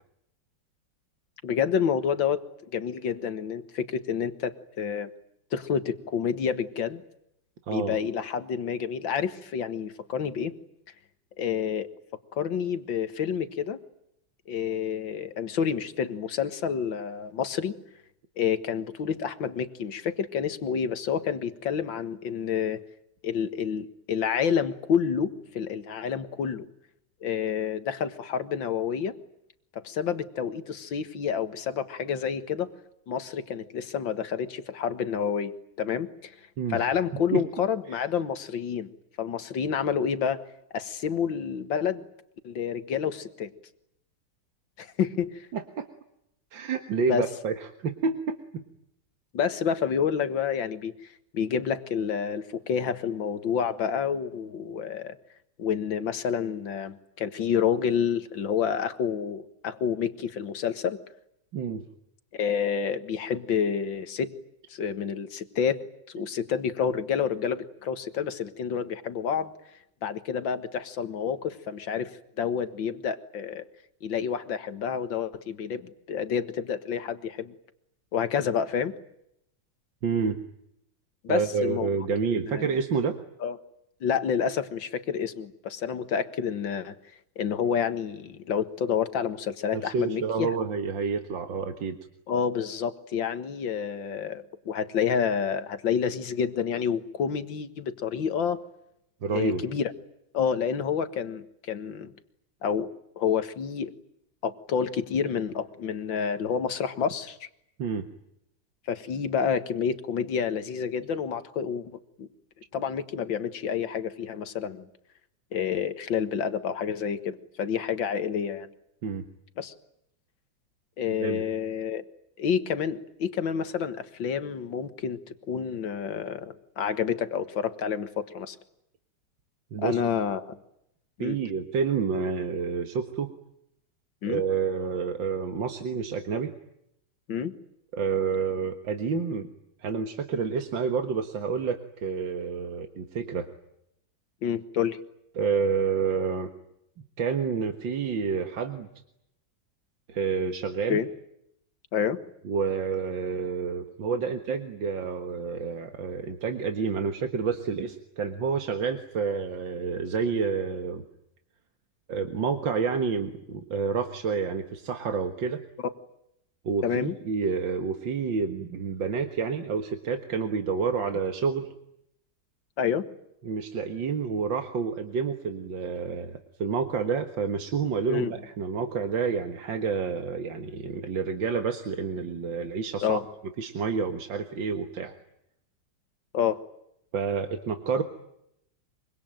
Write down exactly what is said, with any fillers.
بجد الموضوع دوت جميل جدا، ان انت فكرة ان انت ت- تخلط الكوميديا بالجد بيبقى اه. الى حد ما جميل. عارف يعني فكرني بايه؟ آه، فكرني بفيلم كده. آه، سوري مش فيلم، مسلسل آه، مصري. آه، كان بطولة أحمد مكي، مش فاكر كان اسمه إيه، بس هو كان بيتكلم عن إن ال- ال- العالم كله، في ال- العالم كله آه، دخل في حرب نووية. فبسبب التوقيت الصيفي أو بسبب حاجة زي كده، مصر كانت لسه ما دخلتش في الحرب النووية. تمام. مم. فالعالم كله انقرض ما عدا المصريين. فالمصريين عملوا إيه بقى؟ قسموا البلد لرجالة وستات. ليه بقى بس طيب؟ بس بقى فبيقول لك بقى يعني بي بيجيب لك ال- الفكاهة في الموضوع بقى و... وإن مثلا كان في راجل اللي هو أخو أخو ميكي في المسلسل، مم. آه، بيحب ست من الستات، والستات بيكرهوا الرجالة والرجالة بيكرهوا الستات، بس الاتنين دول بيحبوا بعض. بعد كده بقى بتحصل مواقف، فمش عارف دوت بيبدأ آه، يلاقي واحدة يحبها، ودوت بيلب ديت بتبدأ تلاقي حد يحب، وهكذا بقى، فاهم؟ مم. بس آه الموضوع جميل، كان فاكر اسمه ده؟ اه لا للأسف مش فاكر اسمه، بس أنا متأكد إن إن هو يعني لو أنت دورت على مسلسلات أحمد هسيرش، اه مكي هو هي هيطلع اه اكيد. اه بالظبط يعني، آه، وهتلاقيها هتلاقيه لذيذ جدا يعني، وكوميدي بطريقة آه، رهيب. كبيرة. اه لأن هو كان كان أو هو في أبطال كتير من أب- من آه، اللي هو مسرح مصر. مم. ففي بقى كمية كوميديا لذيذة جدا، وما أعتقد و- طبعا ميكي ما بيعملش أي حاجة فيها مثلا آه، إخلال بالأدب أو حاجة زي كده، فدي حاجة عائلية يعني. مم. بس جامد. آه، ايه كمان ايه كمان مثلا افلام ممكن تكون آه، عجبتك او اتفرجت عليها من فترة مثلا؟ بص، انا مم. في فيلم آه، شفته، مم. آه، آه، مصري مش أجنبي، مم. آه، قديم. أنا مش فاكر الاسم أوي برضو، بس هقول لك آه، الفكرة. مم. قولي. آه، كان في حد آه، شغال، اوكي. ايوه. وهو ده إنتاج آه، آه، إنتاج قديم، أنا مش فاكر بس الاسم. كان هو شغال في آه، زي آه، موقع يعني آه، رف شوية يعني في الصحراء وكده. اه تمام. وفي وفي بنات يعني او ستات كانوا بيدوروا على شغل ايوه. مش لاقيين، وراحوا قدموا في ال- في الموقع ده، فمشوهم وقالوا لهم مم. لا احنا الموقع ده يعني حاجه يعني للرجاله بس، لان ال- العيشه صعبه اه. ومفيش ميه ومش عارف ايه وبتاع. اه. فاتنكروا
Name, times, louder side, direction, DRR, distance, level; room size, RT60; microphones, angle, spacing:
voice 1, 1.4-2.4 2.7-5.1 5.5-7.0 7.7-10.5 11.4-11.9 12.3-13.8 14.5-17.7 18.4-22.8 23.2-26.7 27.2-29.1 29.8-32.7 33.1-36.3 36.7-38.9 39.2-40.4 40.7-42.0 42.4-43.5 44.8-45.5 47.0-47.2 49.3-50.9 51.3-55.2 55.6-61.0 62.3-64.3 64.7-65.8 66.1-69.5 70.0-72.1 72.4-73.6 74.0-77.5 78.1-78.9 81.2-81.9 82.3-82.7 83.4-83.6 84.0-87.0 87.4-90.5 92.3-98.6 99.3-99.9 100.3-102.1 102.6-102.9 103.2-103.9 104.4-107.5 108.9-112.3 112.7-114.9 115.5-118.7 119.6-119.7 121.0-122.0 122.4-125.2 125.5-128.6 129.8-130.6 131.2-131.4 134.2-134.4 137.3-137.5 144.4-145.0 150.9-151.1 151.9-152.2 166.8-167.2 172.8-173.1 178.1-178.3 183.0-183.2 186.3-186.6, left 7 dB, 85° left, 11 dB, 2.3 m, -29 dB
voice 2, 7.7-8.0 36.6-36.9 37.3-37.4 37.9-38.0 45.5-45.9 46.5-48.6 61.5-61.8 66.2-66.3 80.0-80.4 81.3-83.2 89.7-92.0 99.2-99.6 107.8-108.1 119.0-119.2 121.2-121.4 129.7-130.0 131.2-133.3 134.3-136.5 137.9-139.5 139.8-143.5 145.4-146.5 147.2-148.9 150.1-151.0 152.4-161.1 162.1-165.6 166.7-171.7 173.4-183.2 183.6-185.1 187.1-188.0, right 5 dB, 85° right, 6 dB, 2.3 m, -29 dB
25.0 x 24.5 x 9.1 m, 0.78 s
omnidirectional pair, 2.0 m